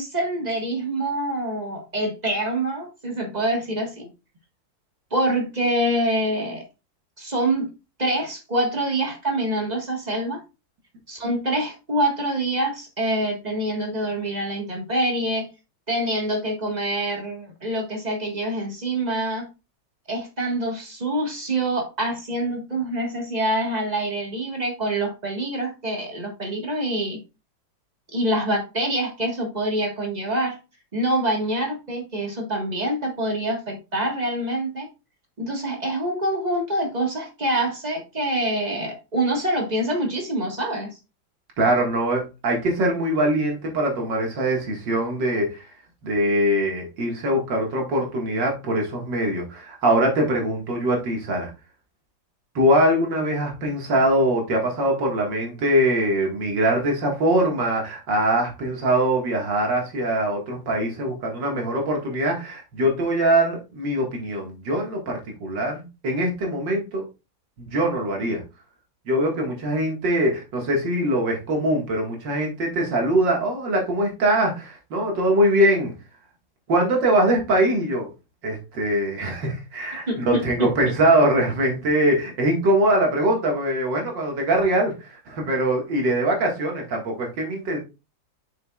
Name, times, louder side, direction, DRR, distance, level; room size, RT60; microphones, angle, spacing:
voice 1, 0.0-4.1 5.1-6.6 7.2-7.7 8.0-10.4 11.1-15.5 15.9-19.5 20.1-27.2 28.1-30.6 30.9-34.9 35.4-41.0 80.1-80.4, right 1 dB, 25° right, 1 dB, 1.5 m, -25 dB
voice 2, 41.6-45.7 46.0-51.5 52.5-67.0 67.6-68.4 69.1-75.9 76.7-78.1 78.4-87.8, right 1 dB, 70° right, 1 dB, 2.5 m, -22 dB
7.2 x 6.0 x 2.4 m, 0.28 s
omnidirectional pair, 2.1 m